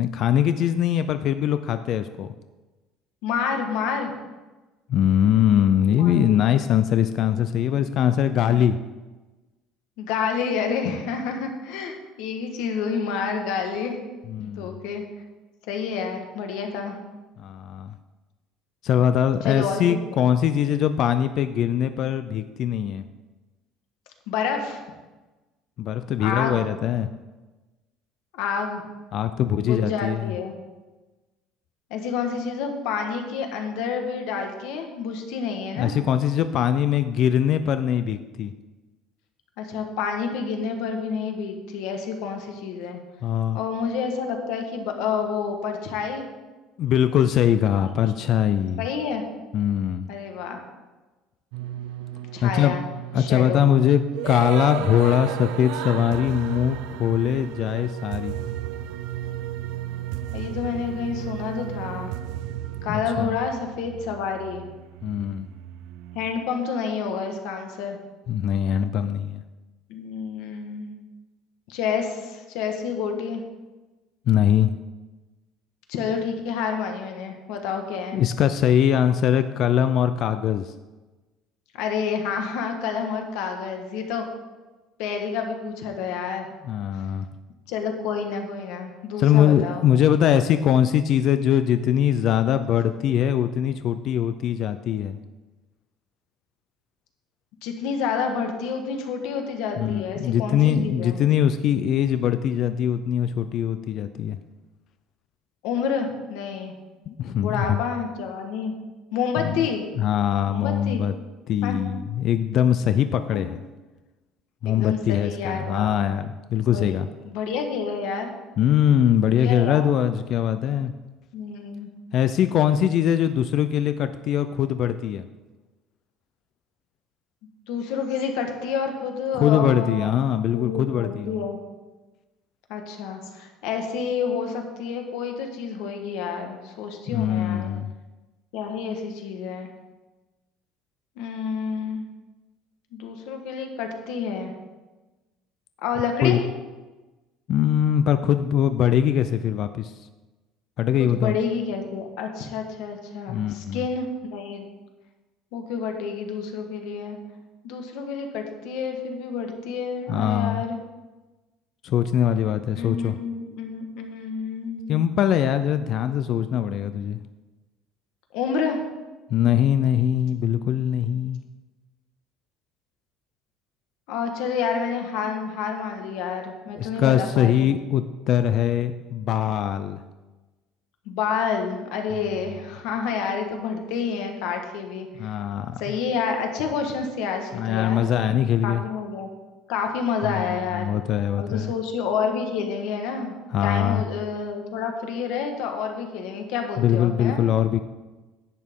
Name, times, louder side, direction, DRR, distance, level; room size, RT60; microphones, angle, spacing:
voice 1, 0.0-2.3 4.9-8.8 14.3-14.8 17.4-17.9 18.8-23.0 25.8-27.1 29.1-30.3 35.8-38.5 43.2-43.6 46.8-48.9 49.5-50.1 52.4-52.8 53.1-58.4 62.9-63.4 65.0-65.5 68.3-69.4 74.3-74.7 78.1-80.7 86.6-87.3 89.2-95.2 99.8-104.4 107.1-107.8 109.4-109.6 110.0-111.1 111.5-113.6 114.6-117.1 118.6-120.9 122.1-125.2 129.3-131.4 137.1-137.9 146.2-146.4 147.5-149.9 150.8-151.4 153.3-153.8 160.1-160.6 161.8-163.2 164.9-167.2 169.3-171.4 176.7-180.0 182.4-182.6 185.2-186.0 187.5-188.8 190.2-191.7 193.5-194.0 196.8-197.8, left 10 dB, 45° left, 10 dB, 0.4 m, -22 dB
voice 2, 3.2-4.1 6.0-6.4 8.4-8.6 10.0-14.0 14.4-15.0 15.7-17.0 19.4-20.2 24.3-24.8 26.2-26.6 28.3-28.9 29.6-30.5 31.9-36.0 39.6-43.0 43.5-46.3 48.8-49.2 50.1-50.6 52.3-52.8 53.2-53.6 60.3-62.1 62.8-64.6 66.1-68.0 69.9-71.0 71.7-73.4 75.9-78.2 81.7-84.3 85.0-86.5 87.7-89.8 97.6-101.2 105.6-106.7 107.4-108.7 109.1-109.8 110.5-111.0 111.6-111.8 113.3-113.4 114.6-115.9 116.7-116.9 117.2-118.3 119.2-119.9 121.3-121.9 127.7-130.1 130.5-131.6 132.7-137.7 138.5-139.7 141.2-142.0 142.9-144.5 145.8-146.5 151.0-154.7 155.5-157.2 157.6-160.8 162.7-165.0 168.3-168.8 174.1-177.7 181.0-185.3 185.8-188.0 188.6-189.3 189.7-190.9 191.4-193.4 193.6-197.4, left 6 dB, 80° left, 4 dB, 1.4 m, -29 dB
sound 1, 51.5-66.3, right 11 dB, 90° right, 0.5 m, -34 dB
11.0 x 8.2 x 3.7 m, 1.2 s
cardioid pair, 160°, 0 cm